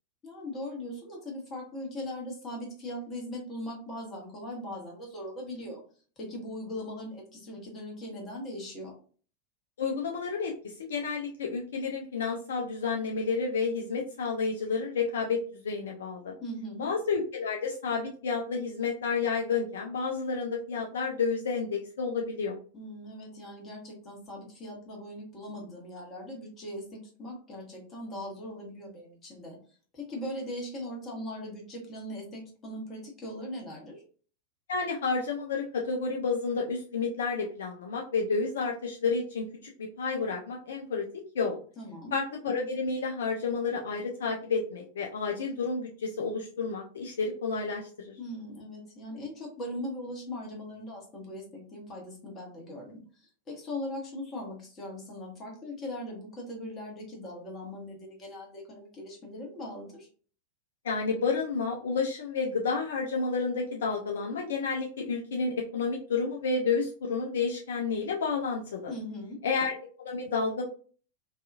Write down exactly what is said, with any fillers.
Yani doğru diyorsun da tabii farklı ülkelerde sabit fiyatlı hizmet bulmak bazen kolay, bazen de zor olabiliyor. Peki bu uygulamaların etkisi ülkeden ülkeye neden değişiyor? Uygulamaların etkisi genellikle ülkelerin finansal düzenlemeleri ve hizmet sağlayıcıların rekabet düzeyine bağlı. Hı hı. Bazı ülkelerde sabit fiyatlı hizmetler yaygınken bazılarında fiyatlar dövize endeksli olabiliyor. Hımm, evet, yani gerçekten sabit fiyatlı abonelik bulamadığım yerlerde bütçeyi esnek tutmak gerçekten daha zor olabiliyor benim için de. Peki böyle değişken ortamlarda bütçe planını esnek tutmanın pratik yolları nelerdir? Yani harcamaları kategori bazında üst limitlerle planlamak ve döviz artışları için küçük bir pay bırakmak en pratik yol. Tamam. Farklı para birimiyle harcamaları ayrı takip etmek ve acil durum bütçesi oluşturmak da işleri kolaylaştırır. Hımm, evet. Yani en çok barınma ve ulaşım harcamalarında aslında bu esnekliğin faydasını ben de gördüm. Peki son olarak şunu sormak istiyorum sana. Farklı ülkelerde bu kategorilerdeki dalgalanmanın nedeni genelde ekonomik gelişmelere mi bağlıdır? Yani barınma, ulaşım ve gıda harcamalarındaki dalgalanma genellikle ülkenin ekonomik durumu ve döviz kurunun değişkenliğiyle Hı bağlantılı. hı. Eğer ekonomi dalga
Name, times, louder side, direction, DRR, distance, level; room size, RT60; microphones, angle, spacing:
voice 1, 0.2-5.8 6.2-8.9 16.4-16.9 22.7-29.6 29.9-34.0 41.8-42.1 48.2-60.1 68.9-69.4, left 1 dB, 25° left, -1 dB, 1.1 m, -40 dB
voice 2, 9.8-16.3 16.8-22.6 34.7-39.4 39.8-41.0 41.3-41.6 42.1-48.1 60.8-68.9 69.4-69.7 70.0-70.6, left 4 dB, 65° left, 0 dB, 0.4 m, -30 dB
2.7 x 2.3 x 2.3 m, 0.42 s
figure-of-eight pair, 90°, 0 cm